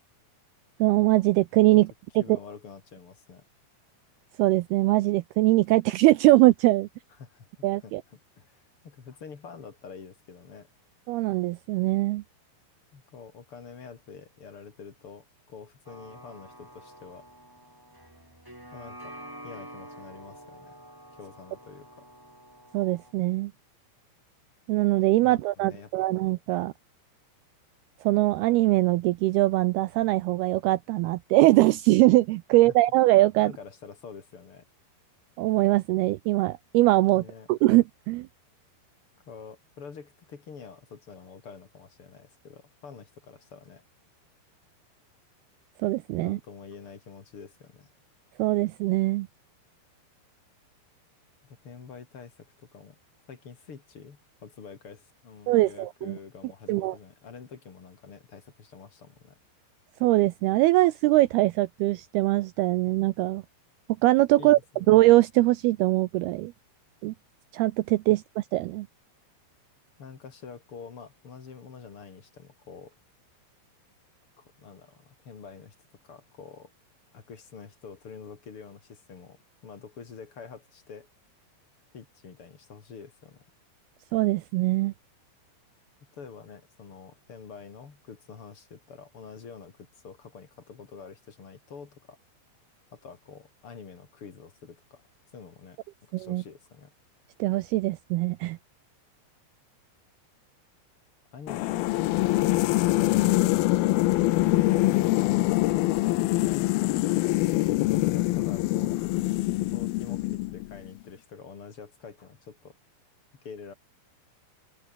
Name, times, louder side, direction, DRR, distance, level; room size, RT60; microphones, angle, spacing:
voice 1, 0.8-1.9 4.4-6.9 7.6-8.0 11.1-12.2 22.7-23.5 24.7-26.7 28.0-33.5 35.4-38.3 45.8-46.4 48.4-49.3 55.5-56.2 56.7-57.0 60.0-63.4 64.0-64.6 64.9-66.5 67.0-67.1 67.5-68.9 84.1-84.9 96.1-96.4 97.4-98.6, right 18 dB, 80° right, 2.3 m, -22 dB
voice 2, 2.2-3.4 7.2-7.5 7.8-10.7 12.9-17.2 18.7-19.1 19.4-20.7 21.1-22.1 25.2-25.9 32.6-32.7 33.4-34.6 37.1-37.5 39.3-43.8 46.2-47.9 51.4-52.5 52.7-53.0 53.3-59.4 64.4-64.9 68.1-68.2 70.0-72.9 74.4-75.7 76.0-76.7 77.1-79.4 79.6-81.1 81.9-83.4 86.2-92.2 92.9-95.0 95.3-95.8 96.2-96.9 101.3-102.5 102.9-103.6 104.4-107.4 108.1-109.2 109.7-112.8 113.4-113.7, left 5 dB, 35° left, 2.6 m, -46 dB
sound 1, 15.9-23.1, right 1 dB, 5° right, 3.6 m, -47 dB
sound 2, 101.5-110.8, left 18 dB, 80° left, 2.2 m, -24 dB
open air
omnidirectional pair, 5.2 m